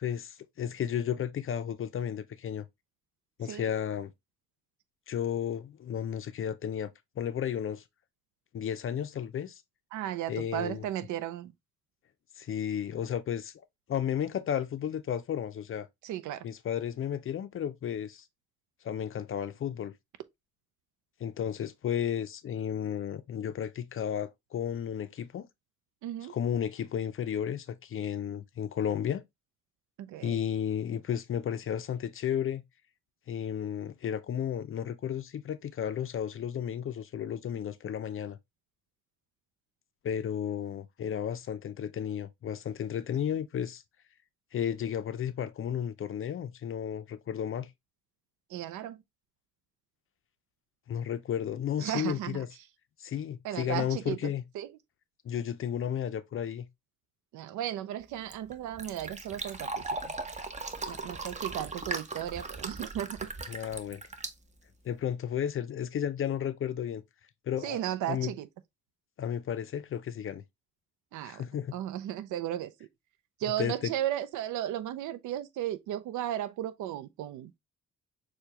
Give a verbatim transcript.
Pues es que yo, yo practicaba fútbol también de pequeño. O ¿Sí? sea, yo no, no sé qué edad tenía, ponle por ahí unos diez años tal vez. Ah, ya tus padres te Eh, metieron. sí, o sea, pues a mí me encantaba el fútbol de todas formas. O sea, Sí, claro. mis padres me metieron, pero pues, o sea, me encantaba el fútbol. Entonces, pues em, yo practicaba con un equipo, es Ujú. como un equipo de inferiores aquí en, en Colombia. Ok. Y, y, pues me parecía bastante chévere. Em, era como, no recuerdo si practicaba los sábados y los domingos o solo los domingos por la mañana, pero era bastante entretenido, bastante entretenido y pues eh, llegué a participar como en un torneo, si no recuerdo mal. Y ganaron. No recuerdo, no, sí, mentiras. Sí, Bueno, sí estabas ganamos chiquito, porque ¿sí? yo, yo tengo una medalla por ahí. Ah, bueno, pero es que a- antes daban medallas solo por participación. No, no por quitarte tu victoria, pero Ah, bueno, de pronto puede ser, es que ya, ya no recuerdo bien, pero sí, a, no, a estabas mi, chiquito. a mi parecer creo que sí gané. Ah, bueno, ojo, seguro que sí. Yo Te, lo te- chévere, o sea, lo, lo más divertido es que yo jugaba era puro con, con,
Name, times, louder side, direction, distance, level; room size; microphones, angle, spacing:
voice 1, 0.0-2.6 3.4-4.1 5.1-7.8 8.5-9.6 10.3-10.8 12.4-13.5 13.9-15.9 16.4-18.2 18.8-19.9 21.2-25.5 26.3-29.2 30.2-32.6 33.3-38.4 40.0-43.8 44.5-47.7 50.9-52.5 53.0-54.4 55.2-56.7 63.5-64.0 64.8-67.0 67.5-67.8 68.1-68.3 69.2-70.4 71.2-71.7 73.6-73.9, left 9 dB, 45° left, 0.5 m, -33 dB
voice 2, 9.9-11.5 16.0-16.5 26.0-26.3 30.0-30.4 48.5-49.0 51.8-52.4 53.4-54.2 54.5-54.7 57.3-60.1 60.9-63.3 67.6-68.5 71.1-71.4 71.7-72.7 73.4-77.6, right 12 dB, 75° right, 0.5 m, -35 dB
Fill (with liquid), 58.0-65.1, right 3 dB, 25° right, 0.7 m, -39 dB
6.6 x 2.3 x 2.8 m
cardioid pair, 90°, 30 cm